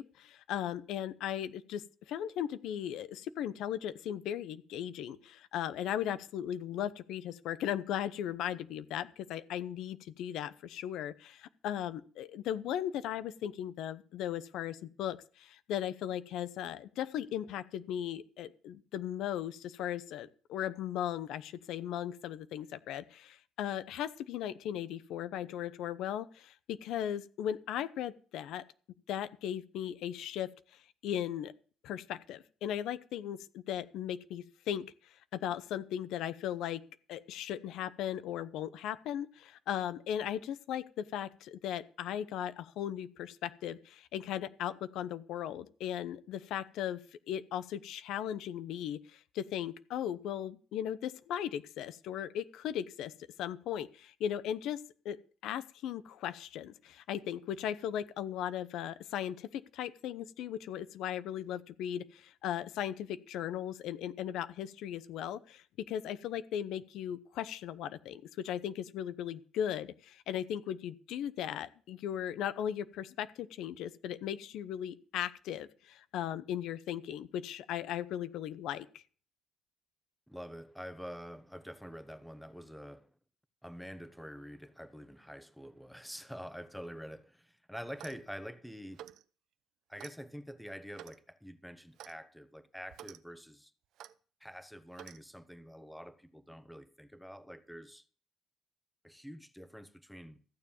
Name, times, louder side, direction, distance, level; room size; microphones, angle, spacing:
voice 1, 0.0-28.6 29.1-31.5 31.8-34.9 35.4-36.8 37.1-47.0 47.3-53.1 53.4-55.2 55.4-79.0, left 10 dB, 80° left, 0.8 m, -37 dB
voice 2, 80.3-83.1 83.6-89.1 89.9-93.7 94.4-98.0 99.0-100.4, equal, ahead, 1.1 m, -47 dB
Clock, 87.9-88.3 88.9-89.2 90.0-90.2 91.0-91.2 92.0-92.2 92.9-93.2 94.0-94.1 95.0-95.2, right 12 dB, 75° right, 0.7 m, -50 dB
15.0 x 7.1 x 7.1 m
cardioid pair, 100°, 0 cm